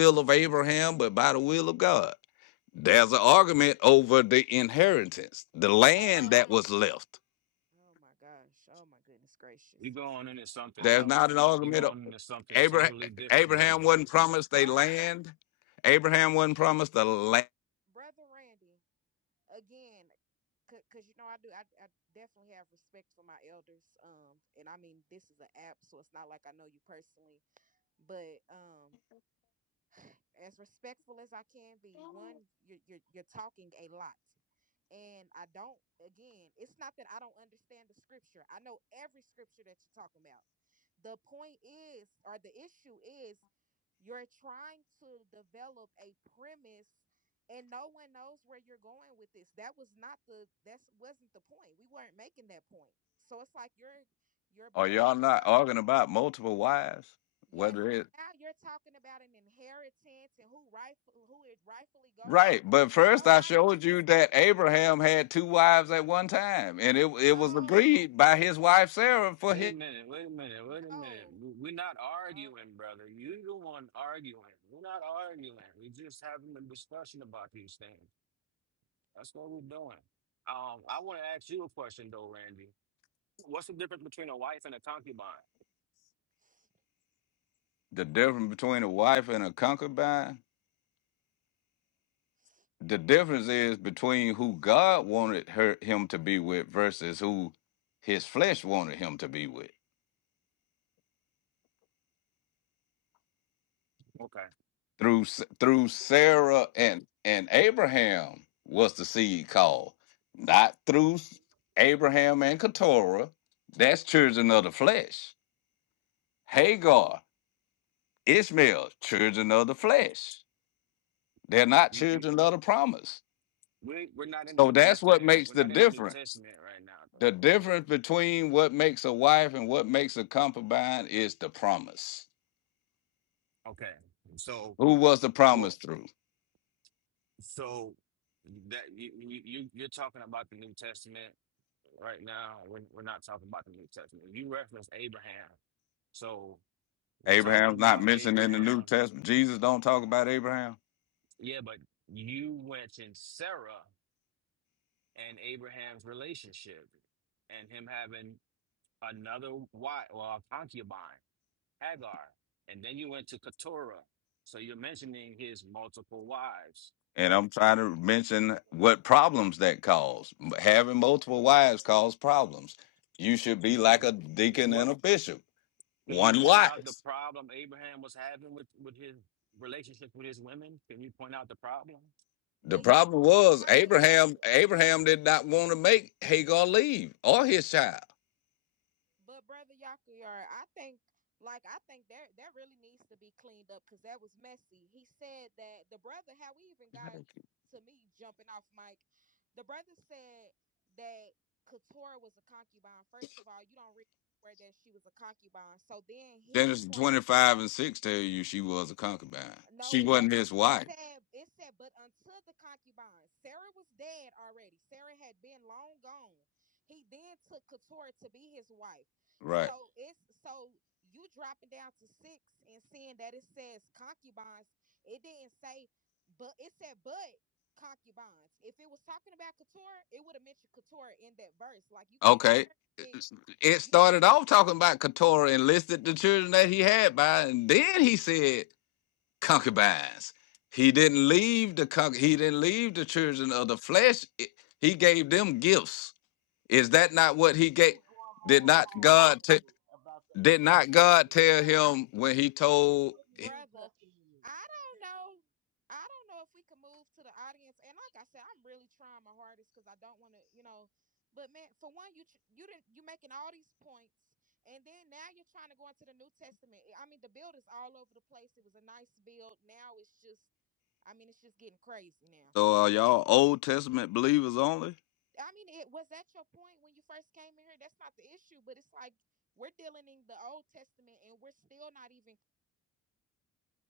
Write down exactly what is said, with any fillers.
will of Abraham, but by the will of God. There's an argument over the inheritance, the land that was left. Oh my gosh. Oh my goodness gracious. You going into something There's else. not an You argument. Of, going into something Abraham, totally different. Abraham wasn't promised a land. Abraham wasn't promised a land. Brother Randy, again, because you know I do, I, I definitely have respect for my elders. Um, and I mean, this is an app, so it's not like I know you personally, but um, as respectful as I can be, one, you're you're, you're talking a lot. And I don't, again, it's not that I don't understand the scripture. I know every scripture that you're talking about. The point is, or the issue is, you're trying to develop a premise and no one knows where you're going with this. That was not the, that wasn't the point. We weren't making that point. So it's like you're, you're. Are y'all not arguing about multiple wives? Whether it now you're talking about an inheritance and who rightful who is rightfully going. Right, but first I showed you that Abraham had two wives at one time, and it it was agreed by his wife Sarah for him. Wait a minute, wait a minute, wait a minute. We're not arguing, brother. You're the one arguing. We're not arguing. We're just having a discussion about these things. That's what we're doing. Um, I want to ask you a question though, Randy. What's the difference between a wife and a concubine? The difference between a wife and a concubine? The difference is between who God wanted her him to be with versus who his flesh wanted him to be with. Okay. Through through Sarah and and Abraham was the seed called, not through Abraham and Keturah. That's children of the flesh. Hagar, Ishmael, children of the flesh. They're not children of the promise. We, we're not in so that's what makes the difference. Right now, the difference between what makes a wife and what makes a concubine is the promise. Okay. So who was the promise well, through? So that you, you you're talking about the New Testament right now. We're, we're not talking about the New Testament. You referenced Abraham. So Abraham's not mentioned Abraham. in the New Testament. Jesus don't talk about Abraham. Yeah, but you mentioned Sarah and Abraham's relationship and him having another wife, well, a concubine, Hagar. And then you went to Keturah. So you're mentioning his multiple wives. And I'm trying to mention what problems that cause. Having multiple wives cause problems. You should be like a deacon well, and a bishop. One wife. The problem Abraham was having with, with his relationship with his women. Can you point out the problem? The problem was Abraham. Abraham did not want to make Hagar leave or his child. But brother Yakuar, I think, like, I think that that really needs to be cleaned up because that was messy. He said that the brother, how we even got to me jumping off mic, the brother said that Keturah was a concubine. First of all, you don't read where that she was a concubine. So then Genesis twenty-five and six tell you she was a concubine. No, she wasn't his wife. It said, it said, but unto the concubine, Sarah was dead already. Sarah had been long gone. He then took Keturah to be his wife. Right. So it's so you dropping down to six and seeing that it says concubines. It didn't say, but it said, but concubines. If it was talking about Keturah, it would have mentioned Keturah in that verse. Like you. Okay. It started off talking about Keturah and listed the children that he had by, and then he said concubines. He didn't leave the con- he didn't leave the children of the flesh. He gave them gifts. Is that not what he gave? Did not God t- did not God tell him when he told? Brother, I don't know. I don't know if we can move to the audience. And like I said, I'm really trying my hardest because I don't want to, you know. But man, for one, you you didn't you making all these points, and then now you're trying to go into the New Testament. I mean, the build is all over the place. It was a nice build. Now it's just, I mean, it's just getting crazy now. So are y'all Old Testament believers only? I mean, it was that your point when you first came in here? That's not the issue, but it's like we're dealing in the Old Testament, and we're still not even.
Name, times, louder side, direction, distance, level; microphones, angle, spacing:
voice 1, 0.0-2.2 2.7-7.0 10.8-11.9 12.5-12.9 13.3-15.2 15.8-17.5 32.0-32.1 54.8-57.0 57.5-58.0 62.3-69.7 87.9-90.4 92.8-97.5 98.1-99.7 105.0-108.4 108.7-109.9 110.4-111.3 111.8-113.3 113.8-115.3 116.5-117.2 118.3-120.4 121.5-123.2 124.6-126.3 127.2-132.2 134.8-135.7 147.3-150.7 167.2-172.7 173.2-175.4 176.1-176.7 182.6-188.0 206.5-209.5 209.9-210.8 219.4-219.7 232.2-232.7 233.2-233.3 233.6-238.6 239.4-240.3 240.7-244.5 244.8-246.1 246.7-248.0 248.5-249.6 250.4-253.1 272.6-274.9, left 21 dB, 85° left, 0.5 m, -24 dB
voice 2, 6.0-6.4 7.7-9.8 10.8-11.3 14.5-15.1 17.9-18.8 19.5-20.2 20.7-21.9 22.1-27.7 28.0-29.0 29.9-34.2 34.9-40.4 40.7-43.4 44.0-46.9 47.5-52.9 53.2-54.0 54.5-55.1 55.4-55.5 57.5-62.6 63.1-63.6 67.3-67.9 70.7-71.3 72.3-72.5 86.4-86.7 92.4-92.7 182.6-183.0 183.6-184.2 189.2-191.0 191.4-197.2 197.7-200.5 200.9-201.3 201.7-204.0 204.4-207.2 209.6-210.3 210.6-219.4 219.6-220.8 221.0-225.9 226.3-227.4 227.8-232.4 233.0-233.2 251.6-251.8 253.3-253.9 254.4-255.4 255.9-260.9 261.3-264.1 264.7-270.4 271.0-272.5 275.3-279.1 279.6-282.4, right 4 dB, 25° right, 2.3 m, -52 dB
voice 3, 9.8-11.1 11.6-14.0 69.5-78.0 79.2-80.0 80.5-82.7 83.4-85.4 104.1-104.5 121.9-122.2 123.8-127.2 127.6-127.7 133.6-134.8 135.5-135.7 137.4-138.0 138.4-141.3 141.9-145.6 146.1-146.6 147.2-148.9 151.4-153.9 155.2-156.9 157.5-158.4 159.0-161.2 161.8-162.3 162.7-164.0 164.5-166.9 167.2-167.5 171.0-171.1 171.4-171.5 173.7-174.1 174.4-174.9 176.1-179.2 179.5-182.1, right 10 dB, 60° right, 1.6 m, -43 dB
voice 4, 247.9-250.4 250.9-251.0 252.6-254.5, right 18 dB, 90° right, 4.2 m, -53 dB
supercardioid pair, 70°, 31 cm